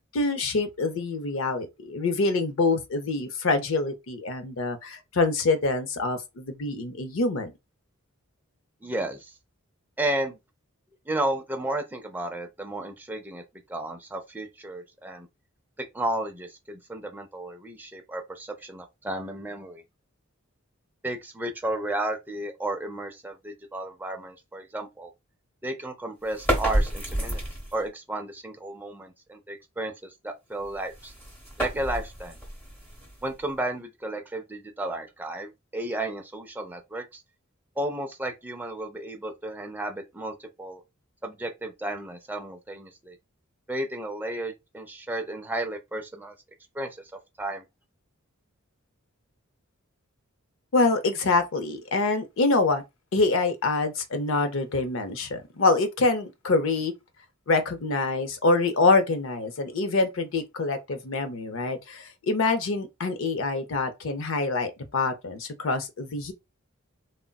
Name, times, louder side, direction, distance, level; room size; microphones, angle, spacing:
voice 1, 0.1-7.5 50.7-52.8 53.1-56.9 57.5-66.3, left 3 dB, 65° left, 0.6 m, -25 dB
voice 2, 8.8-9.3 10.0-10.4 11.1-13.4 13.7-15.3 15.9-19.8 21.0-25.1 25.6-27.4 27.7-31.1 31.6-32.4 33.2-37.2 37.8-40.8 41.2-43.2 43.7-46.3 46.7-47.0 47.4-47.6, right 1 dB, 10° right, 0.4 m, -33 dB
sound 1, 26.3-27.9 30.6-33.6, right 1 dB, 10° left, 1.1 m, -30 dB
3.7 x 2.1 x 2.2 m
head